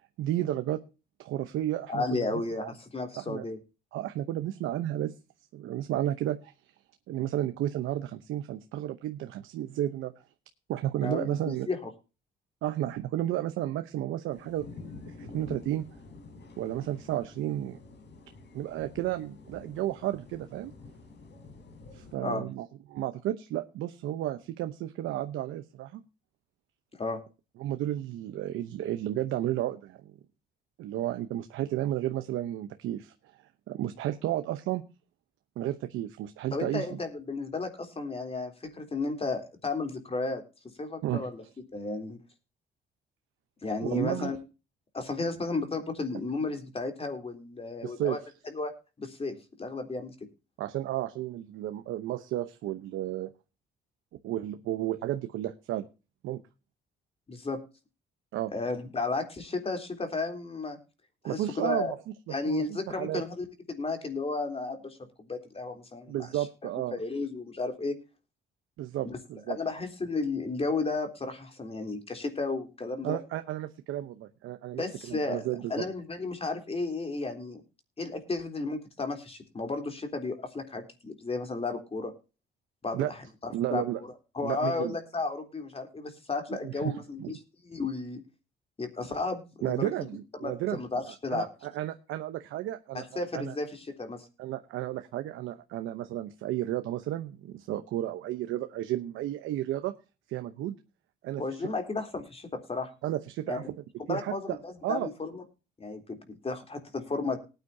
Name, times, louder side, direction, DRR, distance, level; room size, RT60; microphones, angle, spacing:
voice 1, 0.2-0.8 1.2-2.3 2.6-2.7 3.2-3.4 3.9-5.1 5.5-6.5 7.1-10.1 10.7-11.7 12.6-14.6 15.1-15.8 16.6-17.8 18.5-20.7 21.9-26.0 27.6-30.1 30.8-33.1 33.7-34.8 35.6-37.0 41.0-41.2 43.8-44.4 47.8-48.2 50.6-53.3 54.2-55.9 56.2-56.4 58.3-58.5 61.2-62.0 62.5-63.2 66.1-67.0 68.8-69.6 73.0-75.8 82.9-83.1 83.5-84.0 84.4-84.9 86.5-86.9 87.2-87.3 89.6-93.6 94.4-99.9 100.3-100.8 101.2-101.4 103.0-103.6 104.1-104.3 104.8-105.1, right 13 dB, 90° right, 9 dB, 0.9 m, -32 dB
voice 2, 1.9-3.6 11.0-11.8 22.2-22.4 27.0-27.2 36.5-40.4 40.8-41.4 41.7-42.2 43.6-44.4 44.9-48.2 48.5-48.7 49.0-50.1 57.3-57.6 58.5-60.8 61.2-61.9 62.3-67.9 69.1-69.2 69.5-73.2 74.7-75.4 75.7-77.6 78.0-82.1 82.8-84.1 84.3-87.4 87.7-88.2 88.8-89.9 90.4-91.5 92.9-94.2 101.4-102.9 103.5-103.7 104.0-105.4 105.8-107.4, left 3 dB, 30° left, 6 dB, 3.6 m, -33 dB
sound 1, 14.3-22.2, left 3 dB, 60° left, 3.7 m, -48 dB
19.5 x 9.2 x 2.7 m, 0.32 s
cardioid pair, 90°, 20 cm